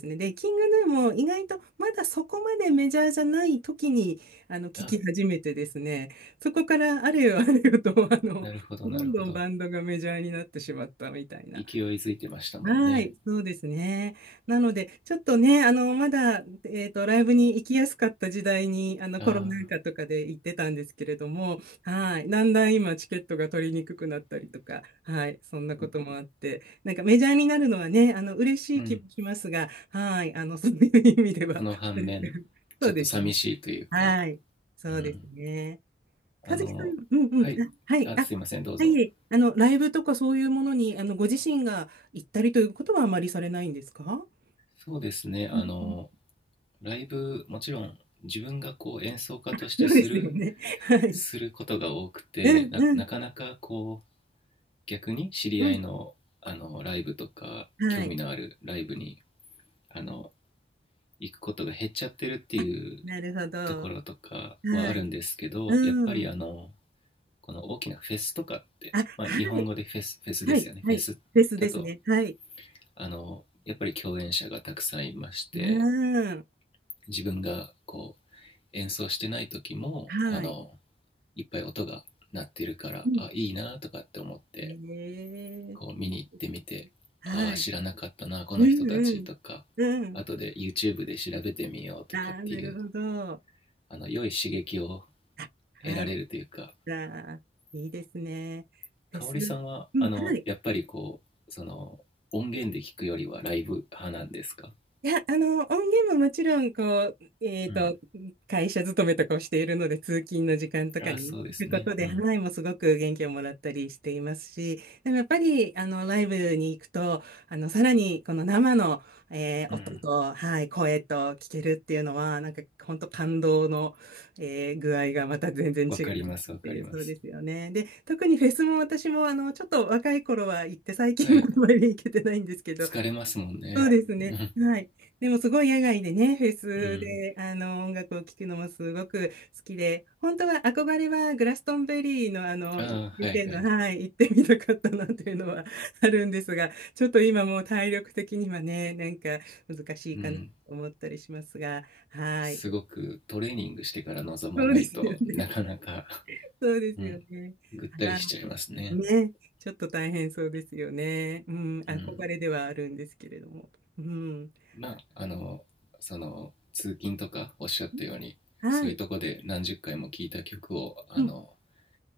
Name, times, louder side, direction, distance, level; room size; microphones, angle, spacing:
voice 1, 0.0-4.1 4.5-8.4 8.8-11.6 12.6-24.4 24.7-24.8 25.1-31.6 32.0-32.4 32.8-33.3 33.9-34.4 34.8-35.8 36.5-38.2 38.8-44.2 45.5-45.9 49.8-51.2 52.4-53.0 55.6-55.8 57.8-58.1 63.0-63.9 64.6-65.0 65.7-66.3 68.9-69.6 70.5-71.0 71.3-72.3 75.5-76.4 80.1-80.5 83.0-83.2 84.6-85.8 86.0-86.2 87.2-87.6 88.6-89.3 89.8-90.2 92.1-93.4 95.4-95.5 95.8-96.1 96.9-97.4 97.7-98.6 99.1-99.5 99.9-100.4 105.0-107.1 107.4-111.4 111.7-122.5 122.9-126.3 126.6-132.9 133.7-134.8 135.2-143.0 143.3-150.4 150.7-151.8 152.1-152.6 154.6-155.3 156.3-157.5 158.1-158.2 158.9-159.3 159.9-163.6 164.0-164.5 168.6-168.9 171.2-171.3, right 2 dB, 55° right, 0.7 m, -26 dB
voice 2, 8.4-9.4 11.5-13.0 19.2-19.5 25.8-26.1 28.7-29.0 31.6-32.3 32.8-34.1 34.9-35.3 36.4-36.9 37.4-37.6 38.0-39.0 44.8-46.1 46.8-48.0 48.2-50.3 50.7-54.0 54.9-56.1 56.4-59.1 59.9-60.3 61.2-63.0 63.7-66.7 67.5-68.9 69.2-71.1 71.7-71.9 72.6-72.7 73.0-75.8 77.1-80.8 81.4-82.0 82.3-84.7 85.7-86.8 87.3-89.6 90.1-92.7 93.9-95.1 95.8-96.7 99.1-101.2 101.5-102.0 102.3-104.7 107.6-107.9 111.0-112.2 119.7-120.0 125.9-127.1 131.2-131.4 132.8-133.8 134.2-134.5 136.8-137.2 142.8-143.6 150.1-150.5 152.4-156.5 157.0-157.2 157.7-159.0 161.8-162.2 164.7-165.6 166.0-168.3 168.7-171.4, left 1 dB, 35° left, 1.3 m, -35 dB
3.6 x 3.3 x 3.2 m
head